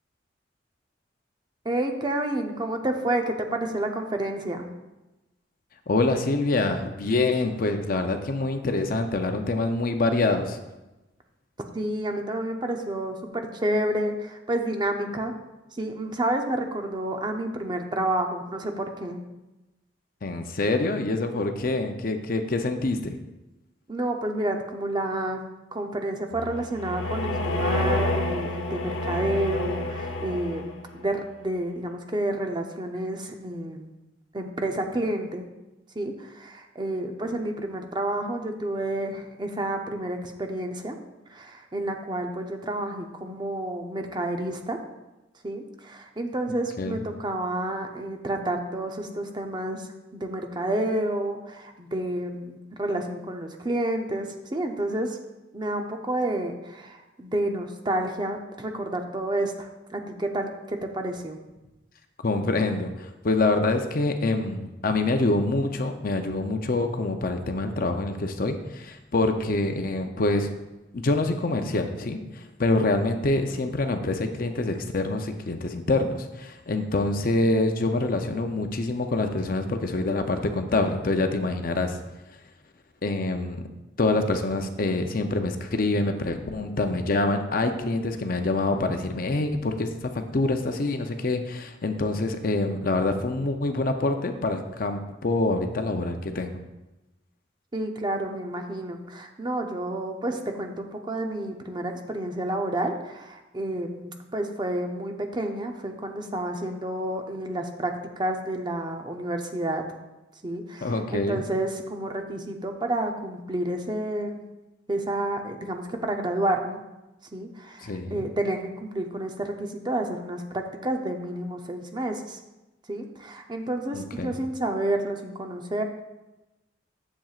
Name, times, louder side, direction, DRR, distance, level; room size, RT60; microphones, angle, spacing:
voice 1, 1.6-4.7 11.7-15.3 15.7-19.2 23.9-25.4 25.7-33.9 34.3-35.4 35.9-41.0 41.3-44.8 45.4-55.2 55.5-61.4 97.7-109.9 110.4-114.5 114.9-116.8 117.3-122.4 122.9-125.8, right 1 dB, 25° right, 4 dB, 0.6 m, -30 dB
voice 2, 5.9-10.6 20.2-23.2 46.8-47.0 62.2-70.5 70.9-82.0 83.0-83.7 84.0-96.6 110.8-111.4 117.8-118.2 123.9-124.3, left 2 dB, 50° left, 6 dB, 0.6 m, -26 dB
sound 1, 26.3-31.0, left 2 dB, 85° left, 0.9 m, -29 dB
10.5 x 7.4 x 2.4 m, 1.0 s
head